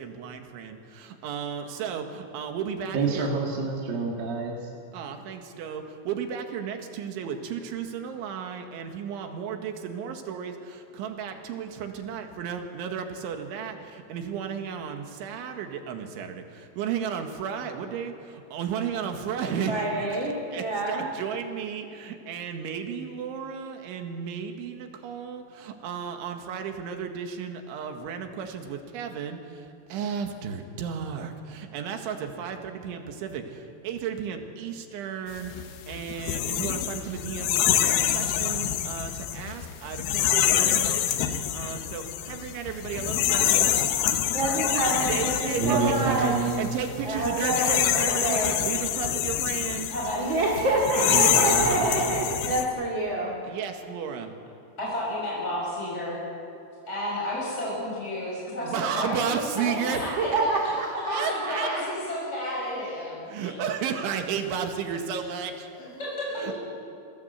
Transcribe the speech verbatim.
blind friend. Uh, so uh, we'll be back. Thanks here. for hosting the stream, guys. Uh, thanks, Stowe. We'll be back here next Tuesday with Two Truths and a Lie. And if you want more dicks and more stories, come back two weeks from tonight for no, another episode of that. And if you want to hang out on Saturday, I mean Saturday. You want to hang out on Friday? What day? Oh, you want to hang out on Friday? Friday. Yeah. Join me and maybe Laura and maybe Nicole uh, on Friday for another edition of Random Questions with Kevin After Dark. And that starts at five thirty p.m. Pacific, eight thirty p.m. Eastern. And if you want to sign into the D M with questions uh, to ask, I'd appreciate it. Uh, so have a great night, everybody. I love you guys. Love you guys. And take pictures of your day. Leave us up with your friends. Just for you. Yes, Laura. I thought you meant Bob Seger. And I was so confused. I was Bob, Bob Seger? I hate Bob Seger so much.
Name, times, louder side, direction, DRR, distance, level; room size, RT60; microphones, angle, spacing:
voice 1, 0.0-3.3 4.9-43.7 45.1-49.9 51.0-51.3 53.4-54.3 58.6-60.2 61.1-61.7 63.3-65.7 66.4-66.5, right 7 dB, 85° right, 5 dB, 4.2 m, -34 dB
voice 2, 2.9-4.7 45.6-46.8 51.1-52.1, right 4 dB, 55° right, -1 dB, 3.7 m, -28 dB
voice 3, 19.7-21.1 44.3-46.3 47.0-48.6 50.2-53.3 60.2-61.8 65.9-66.0, right 2 dB, 30° right, -2 dB, 2.7 m, -27 dB
sound 1, 35.4-52.6, left 10 dB, 70° left, 2.6 m, -26 dB
voice 4, 49.9-50.3 51.6-52.1 54.8-56.2 56.9-60.3 60.6-63.5 65.7-66.5, left 1 dB, 15° left, -5 dB, 6.9 m, -32 dB
27.0 x 20.5 x 8.1 m, 2.6 s
omnidirectional pair, 5.3 m